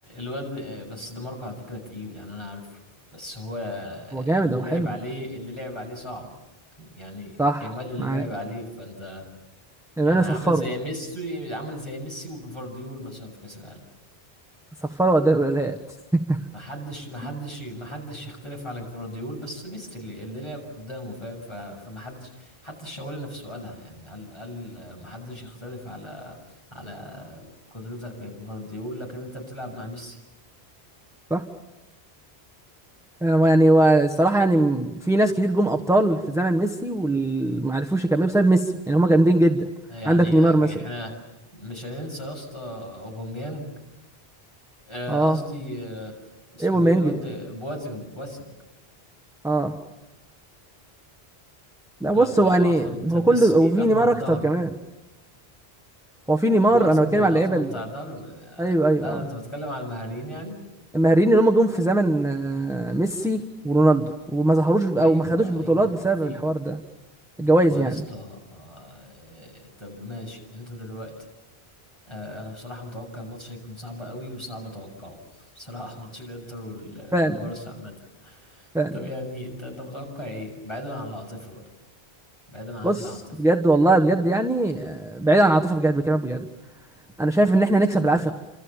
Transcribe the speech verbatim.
الواد ب- بس دماغه على فكرة تقيل يعني، أنا عارف. بس هو هو جامد، هو اللي لعب حلو. عليه اللي لعب عليه صعب يعني. صح، يامال اللي لعب معاك. عليه، فأنت يعني الناس عامل صفروا. زي ميسي، عامل زي ميسي وجفارديول مثلا في كأس العالم. صفروا وداء الولاد. محدش محدش محدش يختلف على جفارديول، بس ميسي اللي, اللي لعب قدامه، فاهم؟ ف- فمحدش، حتى الشوالي نفسه قالها يعني، قال قال محدش يختلف على على قدرتك يا جفارديول، لكن انت بتلعب مع ميسي. صح. هو يعني هو الصراحه يعني في ناس كتير جم ابطال في زمن ميسي وما عرفوش يكملوا بسبب ميسي، يعني هم جامدين جدا. عندك يعني نيمار مثلا. احنا مش هننسى يا اسطى اوباميانج، آه، اه. قصدي آه، ايه اسمه ايه ومينج. الواد؟ بواتنج بواتنج اه. لا بص، هو الموضوع يعني كان هو كله، ميسي وفي نيمار ابرد اكتر ظهر. كمان. هو في نيمار، انا بتكلم بواتنج على اللعيبه قصده ال- بتاع دار. ايوه ايوه لا انت اه. بتتكلم على المهاريين يعني. المهاريين اللي هم جم في زمن آه، ميسي ورونالدو وما ظهروش او ما خدوش ايوه بطولات ايوه بسبب ايوه. الحوار ده. الجوائز هو يا يعني. اسطى آه، طب ماشي انت دلوقتي، آه، انا بصراحه متوقع الماتش هيكون صعب قوي وصعب اتوقعه بصراحه، ماتش الانتر وال- فعلا. والبارسا عامه. طب فعلا. يعني انت انت متوقع ايه بعيدا عن العاطفه بقى، بعيدا عن اي بص عاطفه؟ بجد والله بجد يعني، آه، بعيد عن العاطفه، بجد بكلامك بجد. انا شايف ان احنا نكسب بالعافيه.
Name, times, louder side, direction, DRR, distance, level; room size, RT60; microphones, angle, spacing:
voice 1, 0.0-2.8 3.1-6.3 6.8-9.3 10.0-13.8 16.5-26.4 26.7-30.2 39.9-41.1 41.5-43.7 44.9-46.1 46.5-48.5 52.1-54.5 56.7-58.7 59.0-60.6 65.0-66.5 67.7-71.1 72.1-75.2 75.6-77.9 78.2-81.6 82.5-83.2, left 1 dB, 25° left, 1 dB, 7.1 m, -36 dB
voice 2, 4.1-4.9 7.4-7.7 8.0-8.2 10.0-10.6 14.9-15.8 16.1-16.4 31.3-31.4 33.2-39.7 40.1-40.7 45.1-45.4 46.6-47.1 49.4-49.7 52.0-54.7 56.3-57.7 58.6-59.2 60.9-66.8 67.4-68.0 77.1-77.5 78.7-79.0 82.8-86.5 87.2-88.3, right 1 dB, 5° right, 3 dB, 1.2 m, -20 dB
28.5 x 26.5 x 7.3 m, 1.0 s
omnidirectional pair, 1.1 m